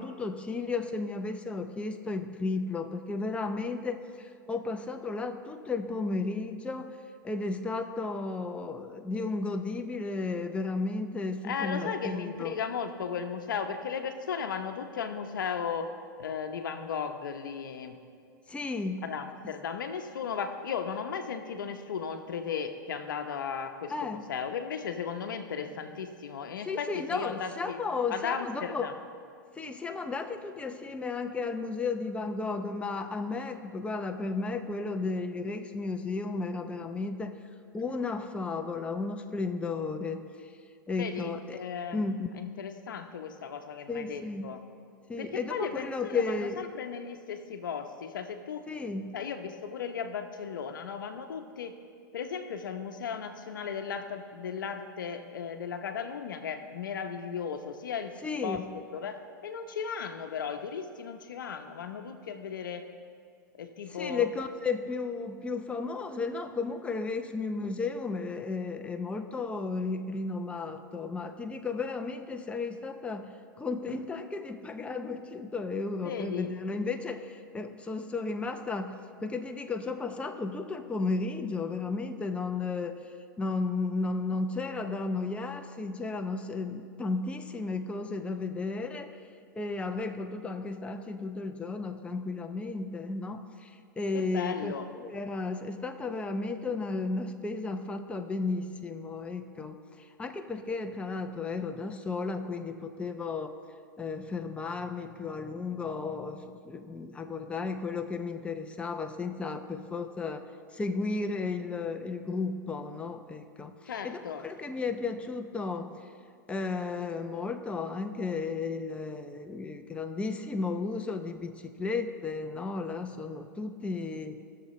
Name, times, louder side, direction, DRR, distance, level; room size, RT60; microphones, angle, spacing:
voice 1, 0.0-7.0 7.2-12.5 18.5-19.1 23.9-24.2 26.6-28.9 29.6-37.4 37.7-40.5 40.9-41.6 41.9-42.3 43.9-44.5 45.1-46.6 48.7-49.1 58.2-58.7 63.9-73.3 73.6-83.0 83.4-89.1 89.5-103.6 104.0-110.5 110.7-116.0 116.5-124.4, left 3 dB, 10° left, 5 dB, 0.6 m, -34 dB
voice 2, 11.4-15.9 16.2-18.0 19.0-27.8 28.1-28.9 41.0-42.0 42.4-44.6 45.2-48.7 49.1-51.8 52.1-58.2 58.4-58.6 58.9-62.9 63.6-64.3 76.0-76.5 94.1-94.9 113.9-114.4, left 6 dB, 80° left, 7 dB, 0.9 m, -36 dB
20.0 x 6.8 x 3.2 m, 2.2 s
hypercardioid pair, 105°, 11 cm